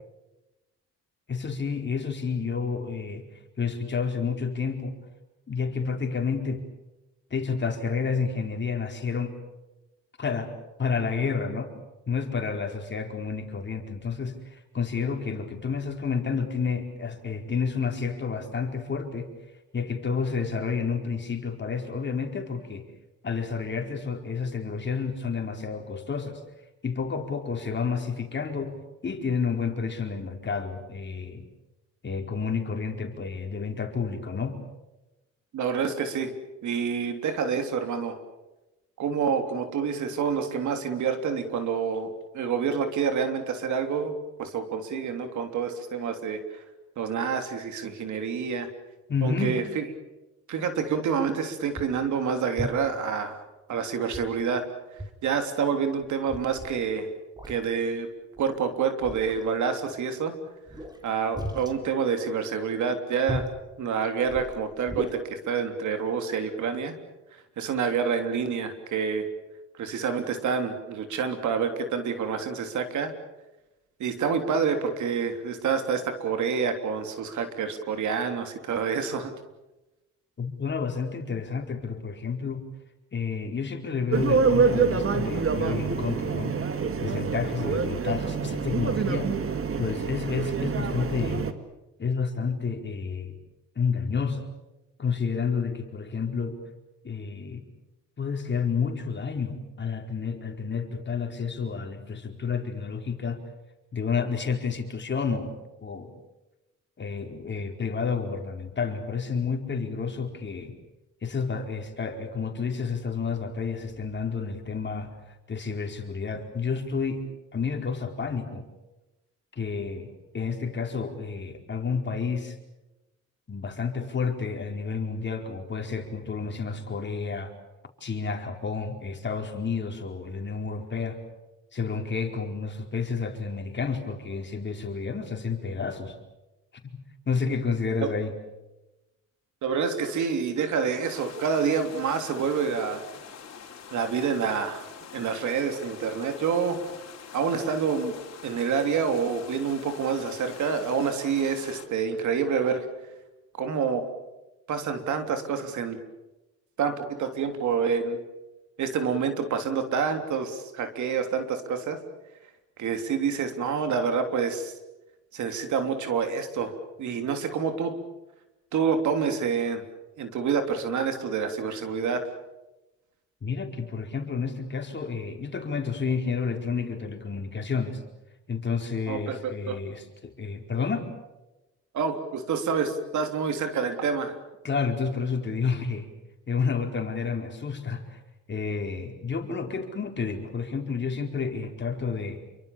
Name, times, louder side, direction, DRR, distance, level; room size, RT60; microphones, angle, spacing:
voice 1, 1.3-3.3 3.6-5.0 5.5-6.7 7.3-9.4 10.2-10.5 10.8-11.7 12.1-19.3 19.7-22.8 23.2-26.4 26.8-31.4 32.0-34.6 49.1-49.6 80.4-82.7 83.1-86.5 87.0-89.3 89.8-91.5 92.0-93.4 93.8-94.4 95.0-96.6 97.0-97.6 98.2-103.4 103.9-105.5 105.8-106.1 107.0-110.8 111.2-115.2 115.5-118.6 119.6-122.6 123.5-127.5 128.0-131.2 131.7-136.1 136.8-137.0 137.3-138.4 173.4-178.0 178.5-181.1 184.6-186.1 186.5-188.2 188.5-192.4, left 5 dB, 35° left, 3 dB, 4.7 m, -30 dB
voice 2, 35.5-36.3 36.6-38.2 39.0-46.6 47.0-48.7 49.2-49.8 50.5-53.4 53.7-54.7 55.2-57.1 57.5-58.1 58.4-60.3 61.0-63.4 63.8-67.0 67.6-69.3 69.8-73.1 74.0-79.3 138.0-138.1 139.6-143.0 143.9-144.8 145.1-146.8 147.3-148.2 148.4-152.9 153.6-154.1 154.7-156.0 156.8-158.2 158.8-162.0 162.8-164.7 165.3-168.0 168.7-169.8 170.2-172.3 179.1-179.8 181.9-184.4, right 6 dB, 75° right, 7 dB, 3.3 m, -27 dB
sound 1, 51.3-51.4 51.8-52.1 52.6-53.0 54.1-54.6 55.0-55.2 55.5-55.6 56.0-56.8 57.4-57.7 58.4-58.6 59.0-59.6 60.7-61.8 63.3-63.6 64.3-65.1, equal, 15° right, 4.5 m, -36 dB
sound 2, 84.1-91.5, right 5 dB, 45° right, 2.4 m, -26 dB
Burbling River, 141.1-151.9, left 7 dB, 60° left, 4.5 m, -45 dB
28.5 x 23.5 x 7.1 m, 1.0 s
cardioid pair, 90°, 30 cm